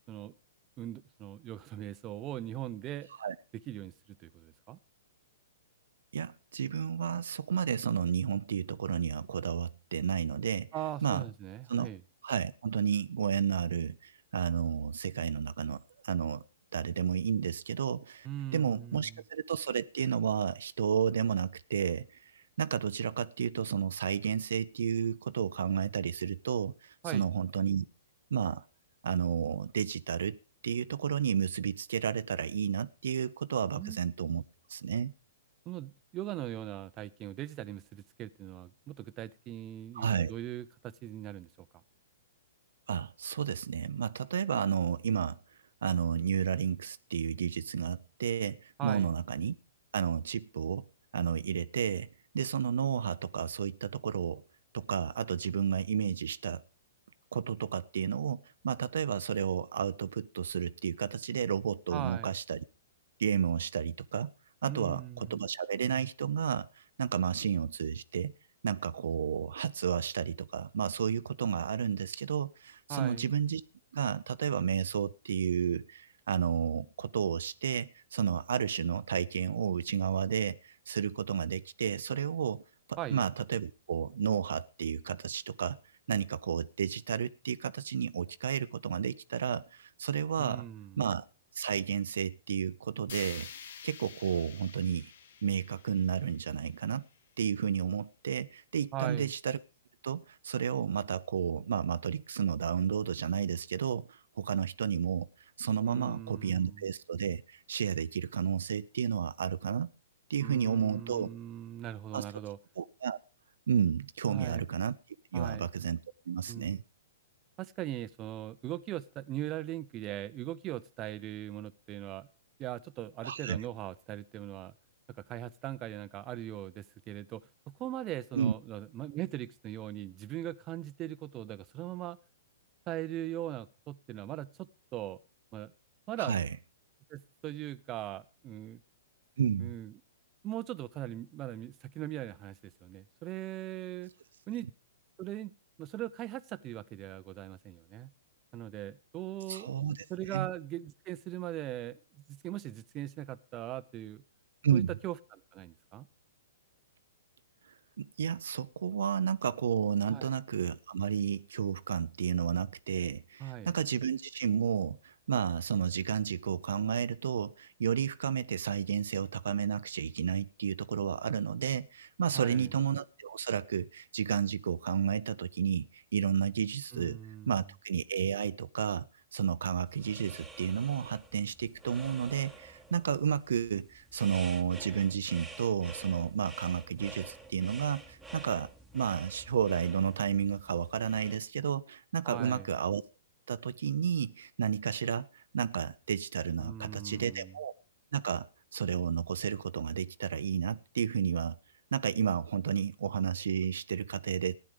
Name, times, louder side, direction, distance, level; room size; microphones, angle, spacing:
voice 1, 0.8-3.1 3.7-4.8 10.7-12.0 18.2-19.2 27.0-27.3 33.7-34.0 35.7-41.7 48.8-49.1 61.9-62.3 64.7-65.4 72.9-73.3 83.0-83.2 90.4-91.0 98.9-99.3 105.8-106.9 110.4-112.6 114.3-114.7 115.3-115.7 116.5-116.7 117.6-122.3 122.6-124.7 125.1-132.2 132.9-135.2 135.5-135.7 136.1-136.4 137.1-138.8 139.6-139.9 140.4-144.1 144.5-144.7 145.2-148.1 148.5-149.7 150.1-154.2 154.7-156.1 160.1-160.3 163.4-163.7 172.3-172.7 176.9-177.6 192.2-192.7 196.6-197.6, right 14 dB, 25° right, 0.6 m, -40 dB
voice 2, 6.1-10.7 11.0-11.2 11.7-11.9 12.2-16.4 16.7-18.3 18.5-22.1 22.6-27.9 28.3-28.6 29.0-30.4 30.6-34.4 34.7-35.1 40.0-40.3 42.9-45.4 45.8-49.5 49.9-50.8 51.1-52.1 52.3-54.4 54.7-56.6 57.3-62.6 63.2-64.3 64.6-66.7 67.0-68.3 68.6-73.6 73.9-82.6 82.9-85.8 86.1-90.6 91.0-91.2 91.5-93.5 93.8-95.1 95.4-97.0 97.4-99.6 100.0-105.3 105.6-109.9 110.3-111.3 112.1-112.2 112.8-113.2 113.7-115.0 115.3-116.0 116.3-116.8 123.2-123.6 128.3-128.5 136.2-136.5 139.4-139.7 149.5-150.0 150.3-150.5 154.6-154.9 158.0-177.2 177.5-179.1 179.3-193.0 193.5-197.7 198.1-201.6 201.9-204.6, right 8 dB, 75° right, 0.6 m, -31 dB
sound 1, 93.1-97.2, left 8 dB, 65° left, 1.2 m, -48 dB
sound 2, 179.9-191.4, right 3 dB, 5° right, 1.3 m, -50 dB
14.5 x 10.5 x 5.0 m
hypercardioid pair, 145°, 0 cm